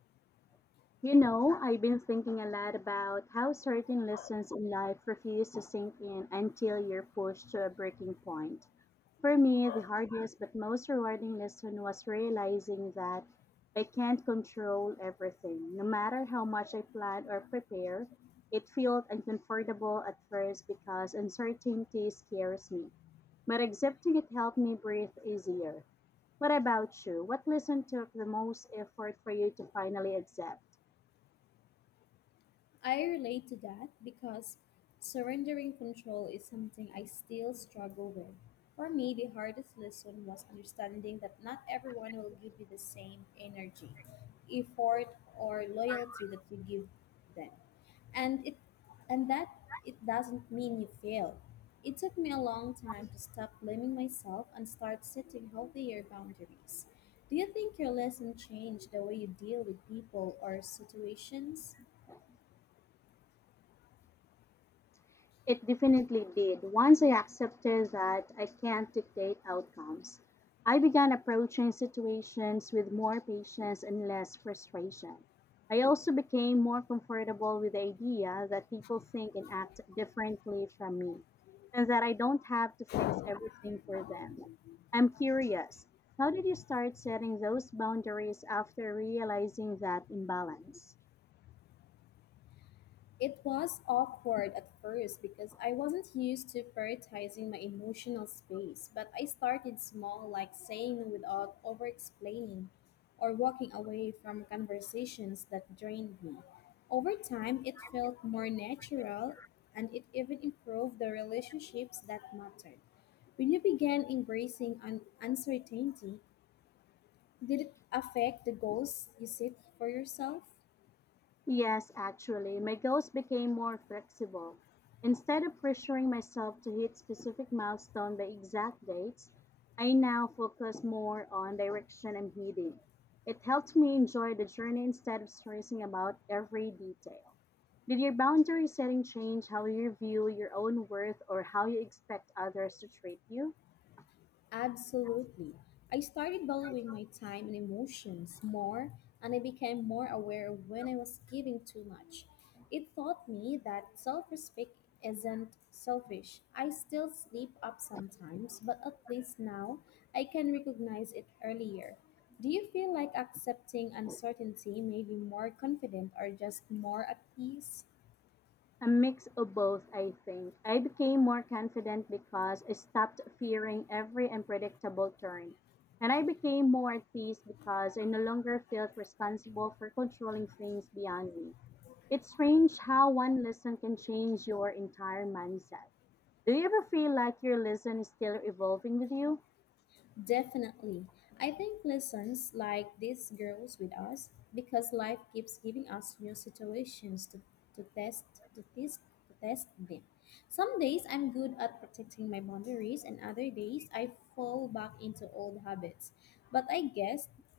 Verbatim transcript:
You know, I've been thinking a lot about how certain lessons in life refuse to sink in until you're pushed to a breaking point. For me, the hardest but most rewarding lesson was realizing that I can't control everything. No matter how much I plan or prepare, it felt uncomfortable at first because uncertainty scares me. But accepting it helped me breathe easier. What about you? What lesson took the most effort for you to finally accept? I relate to that because surrendering control is something I still struggle with. For me, the hardest lesson was understanding that not everyone will give you the same energy, effort, or loyalty that you give them. And it and that it doesn't mean you failed. It took me a long time to stop blaming myself and start setting healthier boundaries. Do you think your lesson changed the way you deal with people or situations? It definitely did. Once I accepted that I can't dictate outcomes, I began approaching situations with more patience and less frustration. I also became more comfortable with the idea that people think and act differently from me, and that I don't have to fix everything for them. I'm curious, how did you start setting those boundaries after realizing that imbalance? It was awkward at first because I wasn't used to prioritizing my emotional space, but I started small, like saying no without over explaining or walking away from conversations that drained me. Over time, it felt more natural and it even improved the relationships that mattered. When you began embracing un- uncertainty, did it affect the goals you set for yourself? Yes, actually, my goals became more flexible. Instead of pressuring myself to hit specific milestone by exact dates, I now focus more on direction I'm heading. It helped me enjoy the journey instead of stressing about every detail. Did your boundary setting change how you view your own worth or how you expect others to treat you? Absolutely. I started valuing my time and emotions more, and I became more aware when I was giving too much. It taught me that self respect isn't selfish. I still slip up sometimes, but at least now I can recognize it earlier. Do you feel like accepting uncertainty made you more confident or just more at peace? A mix of both, I think. I became more confident because I stopped fearing every unpredictable turn. And I became more at peace because I no longer felt responsible for controlling things beyond me. It's strange how one lesson can change your entire mindset. Do you ever feel like your lesson is still evolving with you? Definitely. I think lessons like this grows with us because life keeps giving us new situations to, to test to test to test them. Some days I'm good at protecting my boundaries and other days I fall back into old habits. But I guess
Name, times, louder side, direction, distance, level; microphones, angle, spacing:
voice 1, 1.0-8.6 9.2-13.2 13.8-18.1 18.5-22.9 23.5-25.8 26.4-30.6 45.9-46.2 62.1-62.2 65.5-70.2 70.7-75.2 75.7-79.7 80.0-81.2 81.7-83.4 83.6-84.5 84.9-85.8 86.2-90.9 107.8-107.9 121.5-124.6 125.0-129.3 129.8-132.8 133.3-137.2 137.9-143.5 146.6-146.7 164.1-164.2 168.8-175.5 176.0-177.4 177.7-181.5 182.1-185.9 186.5-189.4, left 3 dB, 15° left, 3.9 m, -33 dB
voice 2, 32.8-34.5 35.0-38.4 38.8-46.9 47.4-47.6 48.1-48.6 49.1-51.4 51.8-56.3 56.7-56.8 57.3-61.7 78.8-78.9 79.4-79.7 81.1-81.2 81.5-81.6 82.9-84.8 93.2-102.7 103.2-109.4 109.7-112.8 113.4-116.2 117.4-120.4 144.5-145.6 145.9-149.0 149.2-154.7 155.0-162.0 162.4-167.8 177.6-178.0 181.8-182.0 189.9-191.1 191.3-194.3 194.5-197.4 197.8-198.2 198.8-199.0 199.4-200.0 200.2-205.9 206.2-207.3, left 15 dB, 75° left, 6.3 m, -38 dB
cardioid pair, 110°, 17 cm